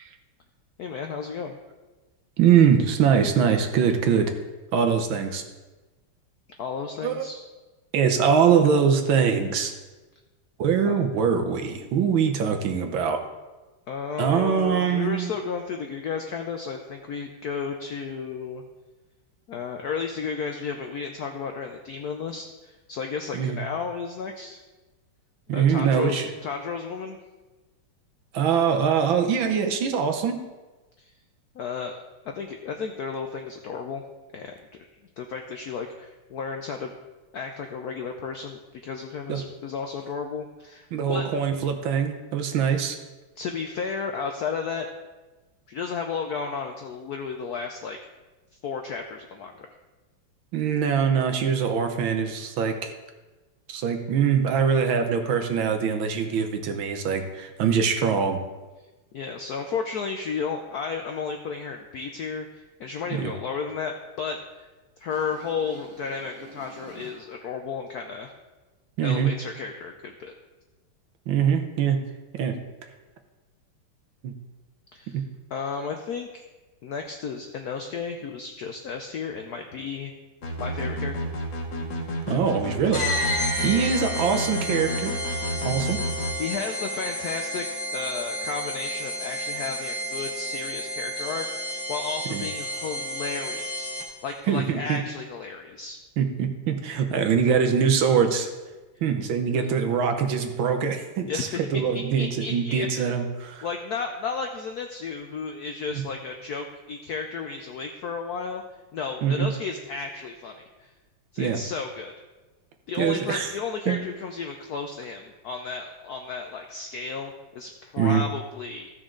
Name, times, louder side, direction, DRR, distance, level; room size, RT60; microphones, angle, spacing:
voice 1, 0.8-1.5 6.6-7.4 10.8-11.0 13.9-18.6 19.5-24.6 25.5-27.2 31.0-31.1 31.5-34.0 34.3-34.5 35.2-36.9 37.3-41.3 42.4-42.5 43.4-44.9 45.7-48.0 48.6-49.7 59.1-64.7 65.0-68.3 69.0-70.3 74.9-75.2 75.5-76.4 76.8-80.1 80.6-81.3 85.6-85.7 86.4-93.9 94.2-96.0 99.5-99.7 101.3-101.8 102.2-103.1 103.6-108.6 108.9-110.9 111.3-112.1 112.9-118.9, left 5 dB, 75° left, 4 dB, 0.8 m, -33 dB
voice 2, 2.4-4.3 4.7-5.4 7.0-7.2 7.9-9.7 10.6-13.2 14.2-15.3 23.3-23.6 25.5-26.3 28.3-30.4 39.3-39.4 40.9-43.0 50.5-52.9 53.7-58.4 63.1-63.3 69.0-69.3 71.3-72.0 72.3-72.6 74.2-74.3 75.1-75.2 82.3-83.1 83.6-85.1 85.6-86.0 92.3-92.4 94.5-95.0 96.2-98.5 99.0-103.7 105.9-106.0 109.2-109.5 111.4-111.6 113.0-113.5 113.9-114.0 118.0-118.2, right 7 dB, 70° right, 6 dB, 1.6 m, -23 dB
sound 1, 65.1-67.5, right 2 dB, 55° right, 2.6 m, -48 dB
sound 2, 80.4-86.3, equal, 60° left, 1.9 m, -30 dB
sound 3, 82.9-94.3, equal, 35° left, 1.7 m, -31 dB
15.0 x 6.2 x 3.8 m, 1.2 s
omnidirectional pair, 2.4 m